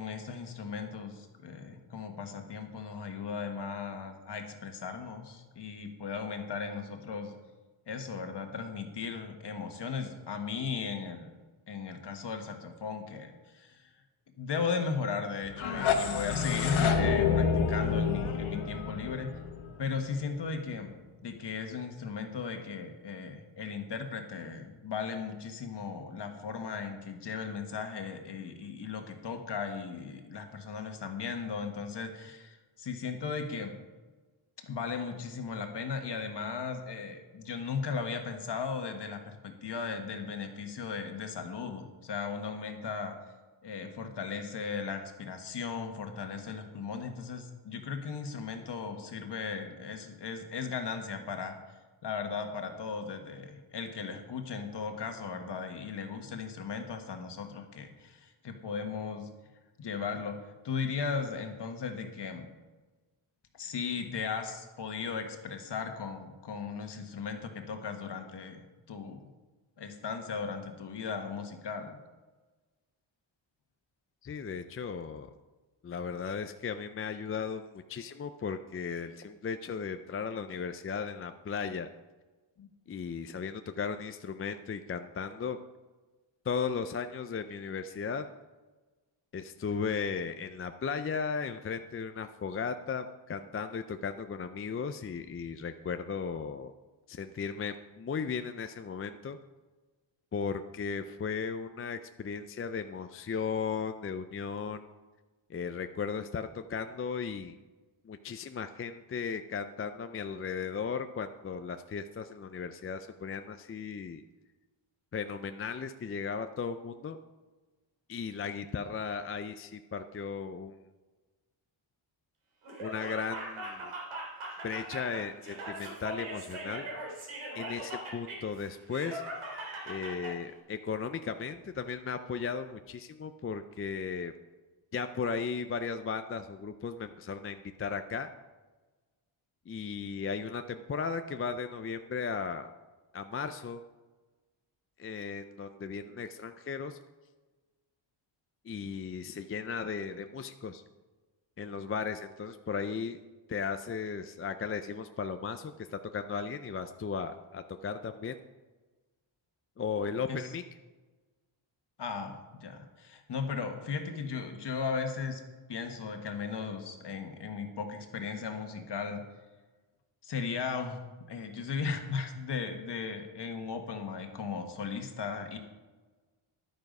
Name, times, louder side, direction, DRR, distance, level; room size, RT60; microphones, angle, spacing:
voice 1, 0.0-7.3 7.9-11.3 11.7-13.9 14.4-19.3 19.8-21.0 21.2-33.7 34.6-43.2 43.6-51.6 52.0-59.3 59.8-62.5 63.5-68.6 68.9-69.3 69.8-72.0 82.6-82.7 160.3-160.4 162.0-165.4 165.7-169.2 170.2-175.6, left 5 dB, 55° left, 5 dB, 1.6 m, -37 dB
sound 1, 15.4-20.3, left 6 dB, 75° left, 1.3 m, -28 dB
voice 2, 74.2-75.3 75.8-81.9 82.9-85.6 86.5-88.3 89.3-96.7 97.1-99.4 100.3-104.9 105.5-107.6 108.0-114.2 115.1-117.2 118.1-120.8 122.8-123.9 124.6-126.9 127.5-129.2 129.9-134.3 134.9-138.3 139.7-142.7 143.1-143.8 145.0-147.0 148.6-150.8 151.6-153.2 153.5-158.4 159.8-160.6, left 6 dB, 30° left, 8 dB, 0.4 m, -36 dB
Laughter, 122.6-130.3, right 1 dB, 85° right, 3.7 m, -40 dB
11.0 x 9.2 x 5.3 m, 1.2 s
wide cardioid pair, 130°, 48 cm